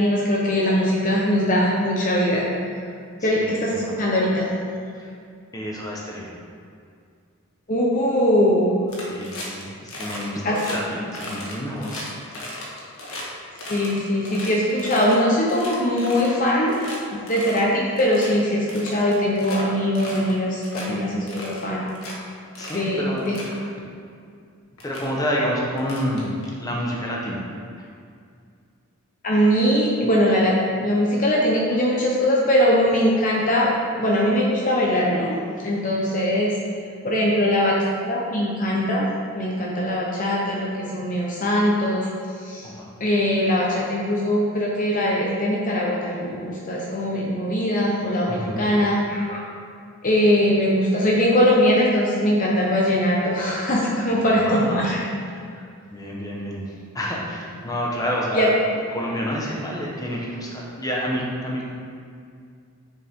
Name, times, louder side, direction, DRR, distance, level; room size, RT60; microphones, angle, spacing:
voice 1, 0.0-2.4 3.2-4.5 7.7-8.8 10.4-10.6 13.7-16.9 17.3-21.8 22.7-23.4 29.2-30.6 30.8-33.7 34.0-35.3 35.6-36.5 37.0-37.8 38.1-39.1 39.3-42.1 42.4-42.7 43.0-49.4 50.0-55.0 58.3-58.5, equal, 35° left, -4 dB, 1.0 m, -21 dB
voice 2, 3.2-4.0 4.9-5.1 5.5-6.3 9.0-12.1 22.6-23.7 24.8-27.4 27.8-27.9 42.6-42.9 48.3-48.7 54.1-54.9 55.5-58.5 58.9-61.6, equal, 15° left, -3 dB, 1.2 m, -29 dB
sound 1, 8.9-9.6 9.9-10.2 10.5-10.8 11.1-13.2 13.6-15.2 15.5-16.4 16.7-17.0 17.3-17.6 18.0-18.3 18.7-19.6 20.0-20.3 20.6-20.9 21.3-22.1 22.6-22.8 23.2-23.6 24.4-24.5 24.8-25.1 25.8-26.7, left 1 dB, 80° left, 1.8 m, -36 dB
8.7 x 6.9 x 3.7 m, 2.3 s
head